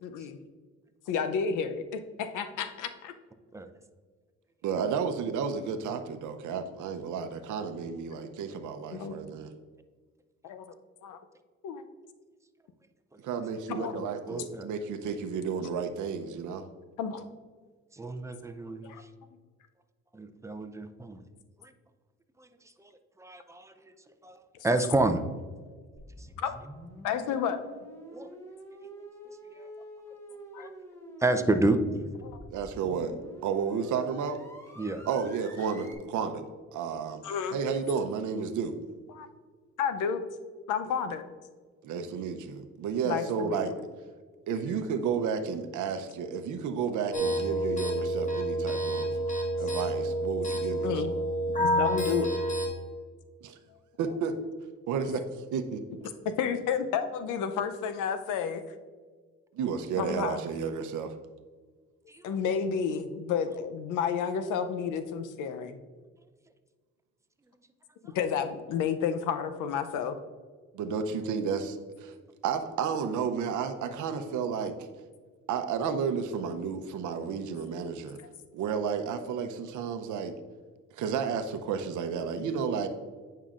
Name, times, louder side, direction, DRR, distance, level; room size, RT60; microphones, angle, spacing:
voice 1, 0.0-0.4 1.1-3.1 8.9-9.1 10.4-10.7 11.0-11.2 11.6-11.8 13.7-14.0 17.0-17.2 18.8-19.0 26.4-26.5 27.0-27.6 30.5-30.7 32.2-32.4 37.2-37.6 39.1-39.3 39.8-40.2 40.7-41.2 43.1-43.6 47.1-47.2 50.8-51.1 51.6-52.4 56.3-58.6 60.0-60.4 62.2-65.8 68.0-70.2, left 7 dB, 85° left, 9 dB, 0.6 m, -31 dB
voice 2, 4.6-9.5 13.2-16.7 32.5-33.1 33.4-34.4 35.1-36.4 36.7-37.2 37.5-38.7 41.8-43.7 44.5-49.2 49.6-51.1 53.4-53.6 54.0-54.3 54.9-55.2 55.5-55.8 59.5-61.1 70.7-72.1 72.4-74.8 75.5-78.2 78.5-80.3 80.9-82.9, right 6 dB, 75° right, 8 dB, 0.7 m, -32 dB
voice 3, 14.3-14.7 17.9-18.9 20.1-21.2 21.6-21.7 22.4-22.5 22.8-22.9 23.2-23.9 24.2-24.4 24.6-25.2 26.2-26.3 28.1-28.3 29.5-29.7 30.6-30.7 31.2-31.8 34.8-35.0 62.1-62.3, right 2 dB, 10° right, 8 dB, 0.5 m, -29 dB
sound 1, 26.0-36.0, equal, 10° left, 1.2 m, -47 dB
sound 2, 47.1-52.7, right 1 dB, 25° left, 1.6 m, -29 dB
9.0 x 5.5 x 2.5 m, 1.5 s
cardioid pair, 90°, 30 cm